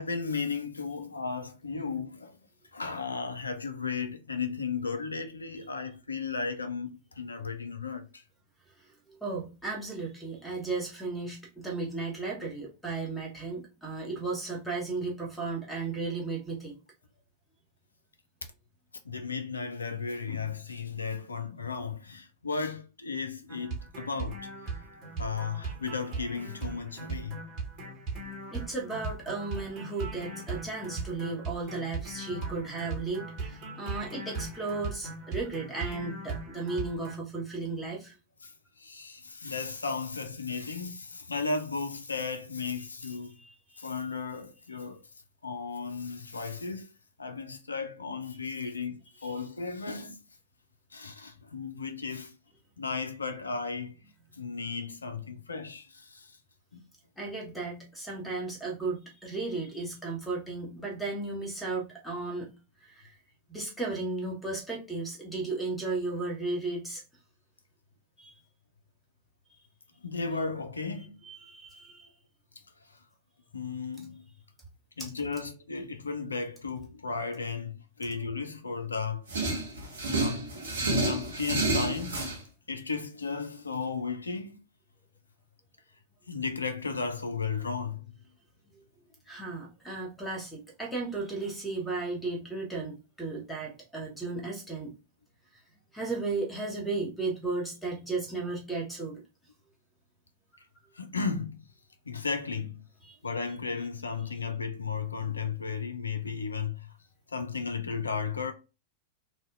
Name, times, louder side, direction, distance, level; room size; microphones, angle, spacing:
voice 1, 0.0-2.4 2.7-8.1 19.0-24.4 25.2-27.4 32.3-32.4 38.4-38.5 38.8-43.4 43.8-45.0 45.4-46.9 47.2-50.2 50.9-52.3 52.8-54.0 54.4-56.3 70.0-71.2 73.5-74.2 75.0-77.7 78.0-79.2 80.2-80.5 81.0-82.2 82.7-84.6 86.3-88.1 101.0-101.6 102.1-102.8 103.2-106.9 107.3-108.5, left 5 dB, 75° left, 0.4 m, -34 dB
voice 2, 9.1-16.7 28.5-38.1 43.4-43.5 49.2-49.3 57.2-62.5 62.9-63.1 63.5-67.0 68.2-68.4 71.2-72.1 75.0-75.1 89.3-94.9 95.9-99.2 103.0-103.1, right 3 dB, 5° left, 1.1 m, -35 dB
sound 1, 23.5-37.2, right 4 dB, 35° right, 0.9 m, -39 dB
sound 2, 79.3-82.4, right 2 dB, 70° right, 0.7 m, -29 dB
2.6 x 2.1 x 2.4 m
figure-of-eight pair, 90°, 0 cm